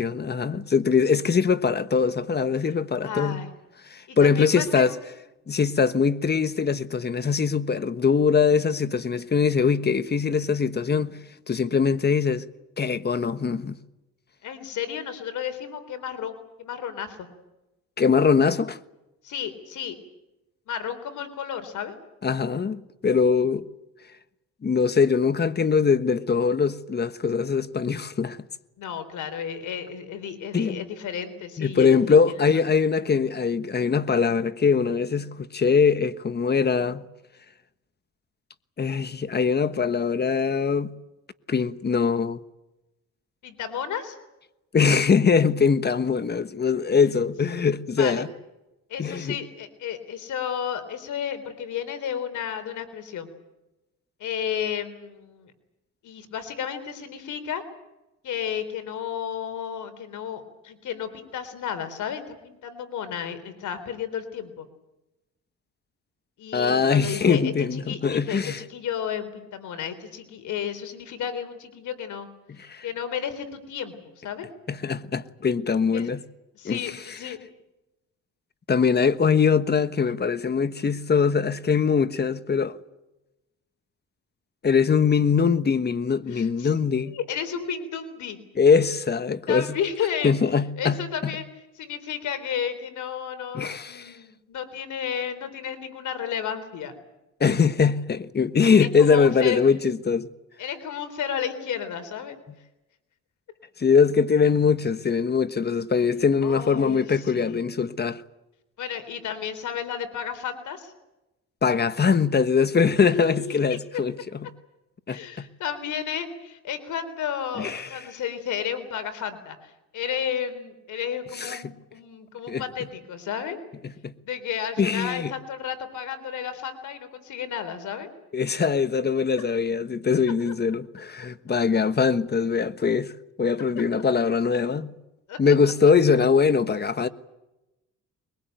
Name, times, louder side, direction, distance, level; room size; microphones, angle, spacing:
voice 1, 0.0-3.4 3.9-4.9 5.5-11.2 11.5-12.4 12.8-13.8 18.0-18.8 22.2-23.7 24.6-28.4 30.5-30.8 31.6-37.0 38.8-40.9 41.5-42.4 44.7-48.3 49.0-49.4 66.5-68.6 72.5-72.8 74.7-76.2 76.6-76.8 78.7-82.8 84.6-87.1 88.6-89.8 90.2-91.4 93.5-94.1 97.4-100.3 103.8-108.2 111.6-114.5 115.1-115.5 117.6-118.0 121.4-121.6 122.5-122.6 124.0-124.1 124.8-125.3 128.3-133.1 133.4-134.9 135.4-137.1, left 5 dB, 35° left, 1.4 m, -22 dB
voice 2, 3.0-3.5 4.1-5.0 14.4-17.3 19.2-20.0 20.7-22.0 28.8-32.2 32.5-32.6 43.4-44.2 48.0-48.2 48.9-53.3 54.2-55.5 56.0-57.6 58.2-64.7 66.4-72.3 72.8-74.5 75.9-76.1 76.5-77.4 86.3-86.7 87.1-88.4 89.5-90.3 90.8-91.5 91.8-96.9 98.8-99.6 100.6-102.4 106.4-107.6 108.8-110.9 113.1-114.0 115.1-123.6 124.2-128.1 130.5-130.6 135.3-135.5, left 8 dB, 75° left, 3.8 m, -32 dB
22.5 x 21.5 x 9.2 m
cardioid pair, 90°, 30 cm